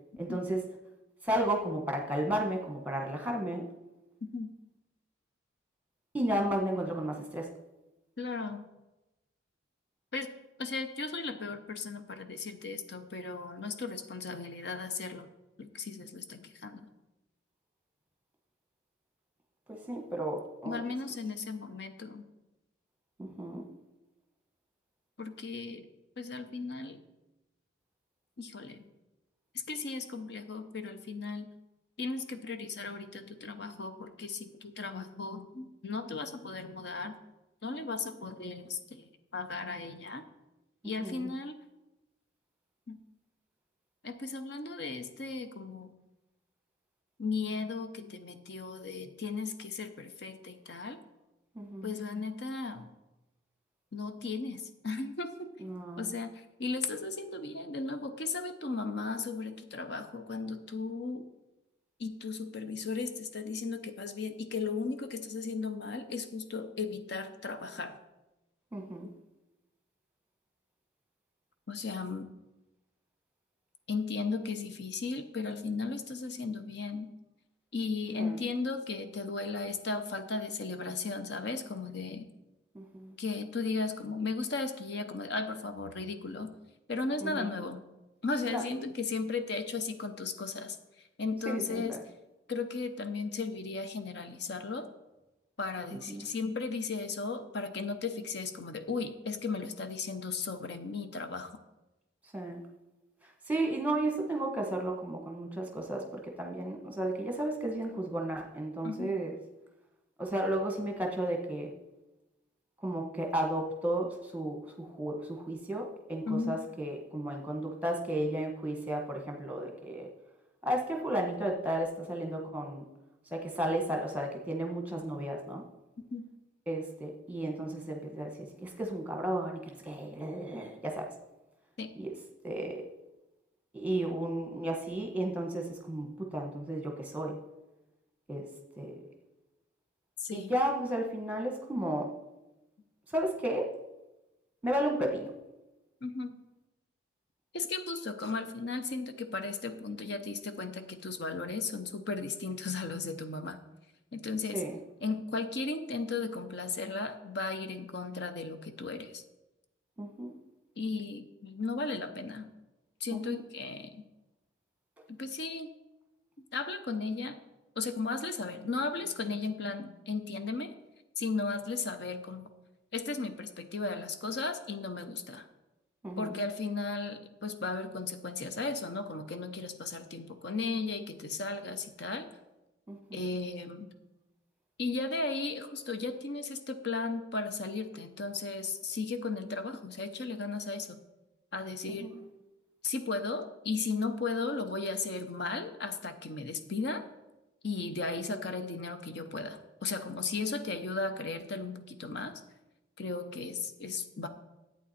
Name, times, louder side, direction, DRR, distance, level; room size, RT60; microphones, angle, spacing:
voice 1, 0.2-0.6 1.2-3.6 6.1-7.5 19.7-20.8 23.2-23.7 41.0-41.3 51.5-52.0 55.6-56.1 68.7-69.1 78.2-78.4 82.7-83.1 87.2-87.5 88.5-88.6 91.4-92.0 95.9-96.2 102.3-102.6 103.5-109.3 110.2-111.7 112.8-120.1 120.6-122.8 123.3-125.6 126.7-128.3 128.6-131.1 132.0-132.1 132.4-132.8 133.7-137.4 138.3-138.5 138.8-139.0 140.3-142.1 143.1-143.7 144.6-145.3 154.5-154.8 160.0-160.3 163.1-163.4 176.0-176.4 182.9-183.2 191.9-192.2, right 1 dB, 10° right, 2 dB, 1.2 m, -33 dB
voice 2, 8.2-8.7 10.1-10.3 10.6-15.3 15.6-16.9 20.6-22.2 25.2-25.9 26.2-27.0 28.4-28.8 29.7-31.5 32.0-37.2 37.6-39.0 39.3-40.2 40.8-41.6 42.9-43.0 44.0-45.9 47.2-51.0 51.8-52.9 53.9-55.5 56.0-61.2 62.0-68.0 71.7-72.3 73.9-77.1 77.7-82.3 83.2-86.5 86.9-87.8 88.2-90.8 91.2-92.0 92.5-94.9 95.6-101.5 108.8-109.2 116.3-116.6 126.1-126.2 131.8-131.9 140.2-140.6 146.0-146.4 147.5-153.6 154.1-154.6 155.0-159.2 160.8-162.5 163.0-163.9 165.1-165.7 166.5-167.4 167.8-170.7 171.2-172.5 172.9-175.5 176.2-182.3 183.1-183.9 184.8-191.0 191.5-192.1 192.8-197.0 197.6-202.4 203.0-204.3, left 4 dB, 55° left, 8 dB, 0.8 m, -36 dB
11.0 x 8.5 x 4.2 m, 0.99 s
head